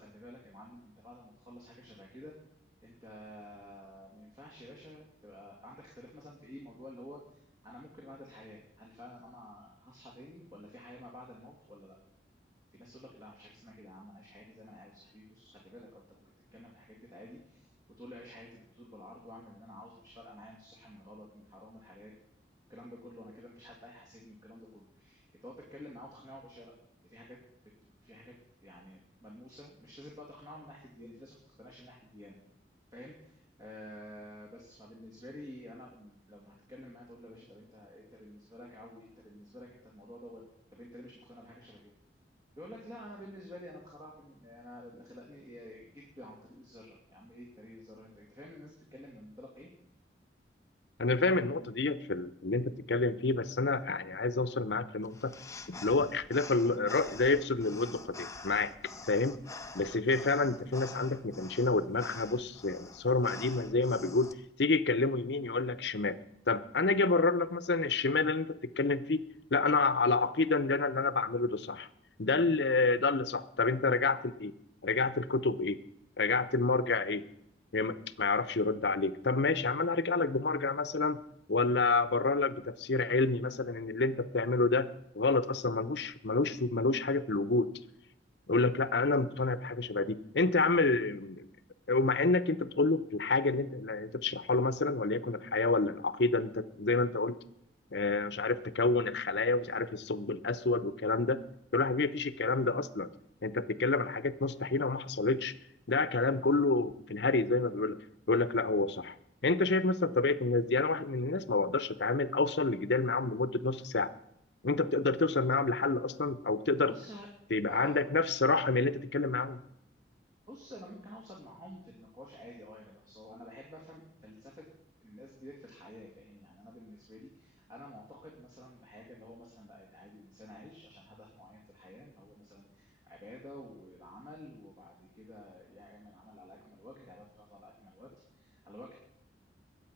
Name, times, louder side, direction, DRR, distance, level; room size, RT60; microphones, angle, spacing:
voice 1, 0.0-2.3 2.8-12.0 12.7-16.2 16.5-22.1 22.7-26.7 27.0-27.4 28.0-28.3 28.6-32.4 32.9-40.4 40.7-41.9 42.6-49.7 116.8-117.3 117.7-118.0 120.5-124.7 125.0-139.0, left 1 dB, 20° right, -2 dB, 2.8 m, -51 dB
voice 2, 51.0-55.4 55.7-58.7 59.1-59.4 59.7-64.3 64.6-66.2 66.5-69.2 69.5-71.9 72.2-74.5 74.8-75.8 76.2-77.2 77.7-81.2 81.5-87.7 88.5-91.5 91.9-97.4 97.9-101.4 101.7-103.1 103.4-105.5 105.9-108.0 108.3-109.2 109.4-114.1 114.6-116.9 117.5-119.6, left 3 dB, 70° left, 15 dB, 0.8 m, -29 dB
sound 1, 55.0-64.3, left 3 dB, 15° left, 0.7 m, -47 dB
21.5 x 8.6 x 6.0 m, 0.78 s
head